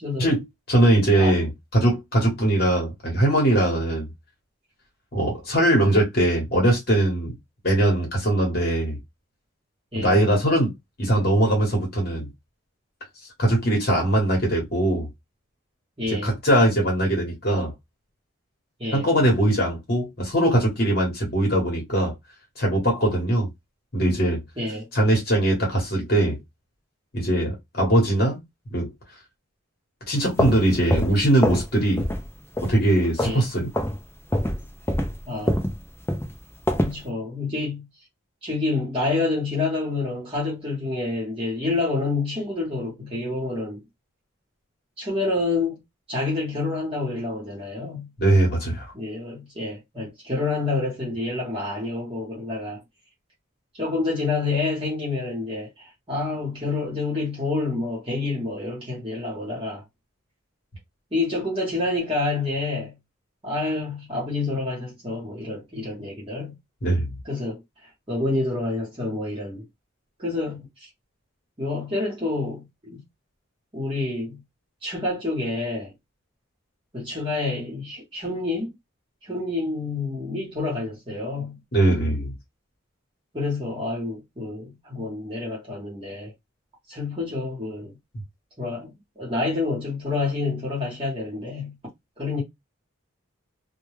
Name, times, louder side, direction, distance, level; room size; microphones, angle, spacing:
voice 1, 0.2-4.1 5.1-7.4 7.6-9.0 9.9-10.7 11.0-12.3 13.4-15.1 16.2-17.7 18.9-22.1 22.6-23.5 23.9-24.4 24.9-26.4 27.1-28.4 28.7-28.9 30.1-32.1 32.6-33.7 48.2-48.9 66.8-67.1 81.7-82.3, right 1 dB, 45° left, 1.0 m, -21 dB
voice 2, 16.0-16.3 18.8-19.1 24.6-24.9 33.2-33.4 35.3-35.6 36.8-37.9 38.4-43.8 45.0-45.8 46.1-48.1 48.9-52.8 53.7-59.8 61.1-62.9 63.4-66.5 67.2-67.6 68.1-69.6 70.2-70.9 71.6-72.6 72.9-73.0 73.7-74.4 74.8-75.9 76.9-78.7 79.2-81.6 83.3-86.3 86.9-87.9 88.6-91.7 92.2-92.4, left 3 dB, 25° right, 1.0 m, -28 dB
sound 1, 30.2-31.7 32.0-32.3 32.6-33.5 33.7-34.0 34.3-37.0, left 1 dB, 10° left, 0.4 m, -25 dB
2.2 x 2.2 x 3.1 m
head